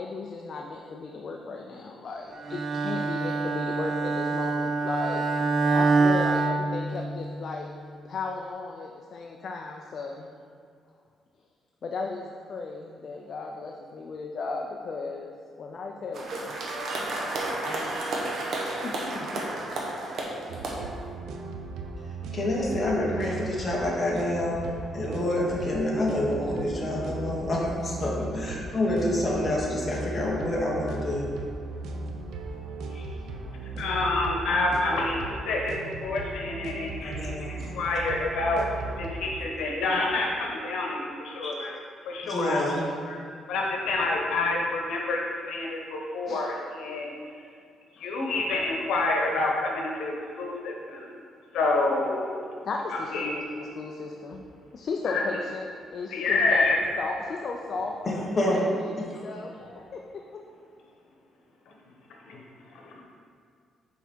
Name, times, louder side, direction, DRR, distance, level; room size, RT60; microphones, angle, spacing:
voice 1, 0.0-5.3 5.6-7.7 8.0-10.3 11.8-15.3 15.6-16.6 17.6-18.1 18.8-19.4 22.3-22.5 33.2-33.6 46.3-46.4 48.0-48.1 52.6-54.4 54.7-55.7 55.9-58.0 58.5-60.0 60.3-60.4, left 3 dB, 40° left, 1 dB, 0.4 m, -35 dB
Bowed string instrument, 2.5-7.4, right 3 dB, 35° right, 0.3 m, -26 dB
sound 1, 16.1-21.1, right 2 dB, 50° right, 0.9 m, -32 dB
sound 2, 20.5-39.4, right 3 dB, 80° right, 0.6 m, -37 dB
voice 2, 22.3-24.6 24.9-31.3 32.9-33.0 37.0-37.6 41.4-41.6 42.2-42.9 58.0-58.7 59.0-59.1, left 1 dB, 20° left, -5 dB, 1.1 m, -28 dB
voice 3, 33.8-35.7 36.0-38.6 39.0-41.7 42.0-42.7 43.0-43.2 43.5-47.1 48.0-51.1 51.5-52.5 53.1-53.3 55.1-55.2 56.1-56.8 61.7-61.8 62.3-62.4 62.7-63.0, left 2 dB, 85° left, -1 dB, 1.0 m, -28 dB
5.7 x 4.7 x 4.3 m, 2.2 s
cardioid pair, 165°, 0 cm